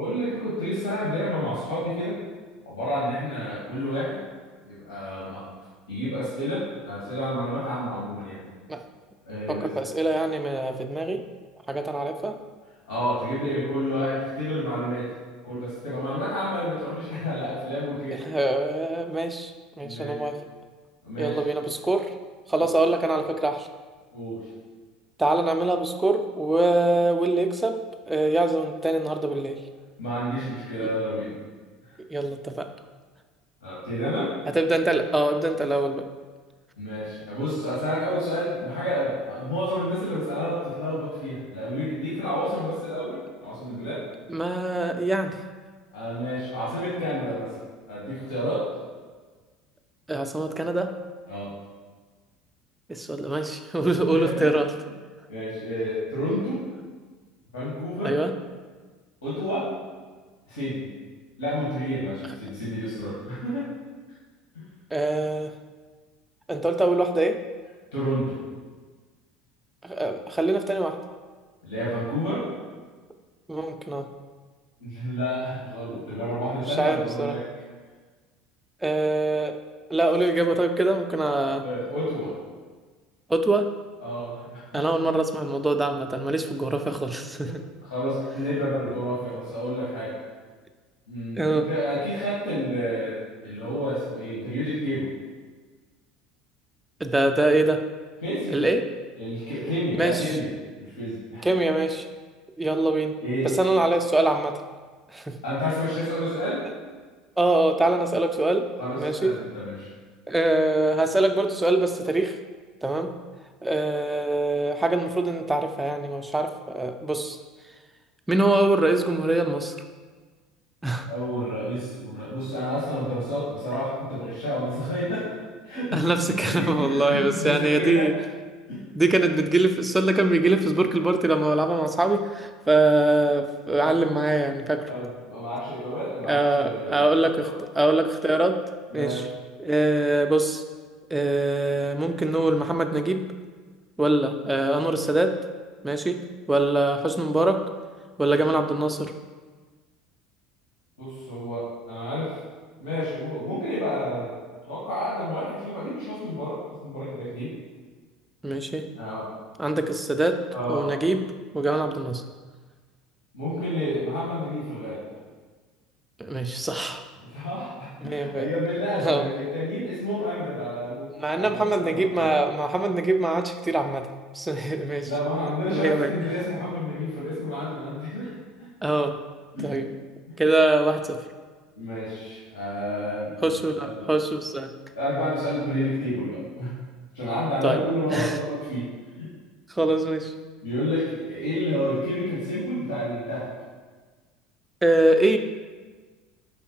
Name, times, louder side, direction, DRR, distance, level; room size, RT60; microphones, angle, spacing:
voice 1, 0.0-2.2 2.6-4.2 4.6-5.4 5.9-8.4 9.2-9.7 12.9-15.1 15.4-18.2 19.8-20.2 21.0-21.4 24.1-24.4 30.0-31.3 33.6-34.4 36.8-44.0 45.9-47.6 47.9-48.7 51.3-51.5 54.1-54.5 55.3-56.7 57.5-58.2 59.2-59.7 60.5-60.9 61.4-63.7 64.5-64.6 67.9-68.4 71.6-72.5 74.8-77.4 81.6-82.3 84.0-84.8 87.3-87.5 87.8-90.1 91.1-95.1 98.2-98.5 99.2-100.5 100.8-101.5 103.2-103.7 105.4-106.6 108.8-109.9 121.1-125.3 125.6-128.1 128.7-128.8 133.8-134.0 134.9-137.0 137.4-137.5 138.9-139.3 151.0-152.4 152.8-154.3 154.7-157.5 159.0-159.3 160.5-161.0 163.3-165.0 167.3-172.3 175.0-178.3 179.5-179.7 181.8-183.3 183.8-184.0 184.9-186.8 187.1-188.9 189.2-189.3 190.6-193.5, equal, 80° left, -8 dB, 1.4 m, -29 dB
voice 2, 9.5-11.2 11.7-12.4 18.2-19.5 19.8-20.4 21.2-22.1 22.5-23.7 25.2-27.8 28.1-29.6 32.1-32.7 34.5-36.1 44.3-45.3 50.1-50.9 52.9-54.7 58.0-58.3 64.9-65.5 66.5-67.4 69.8-71.0 73.5-74.1 76.7-77.4 78.8-79.6 79.9-81.6 83.3-83.7 84.7-87.5 91.4-91.7 97.0-97.8 98.5-98.8 100.0-100.2 101.4-102.0 102.6-103.1 103.4-104.6 105.1-105.4 106.6-106.7 107.4-108.7 109.0-109.3 110.3-112.4 112.8-113.1 113.6-117.4 118.3-119.8 120.8-121.1 125.9-128.1 128.9-134.9 136.2-138.6 138.9-139.2 139.6-140.6 141.1-143.3 144.0-145.4 145.8-146.2 146.5-147.6 148.2-149.1 158.4-158.9 159.6-160.4 160.7-161.2 161.5-162.2 166.2-167.0 168.0-168.5 169.0-169.3 171.2-174.1 174.3-175.1 175.7-176.1 178.8-179.1 179.6-179.9 180.4-181.2 183.4-184.7 187.6-187.8 188.1-188.4 189.7-190.3 194.8-195.4, right 2 dB, 10° right, 6 dB, 0.4 m, -23 dB
5.2 x 3.4 x 3.0 m, 1.4 s
figure-of-eight pair, 65°, 0 cm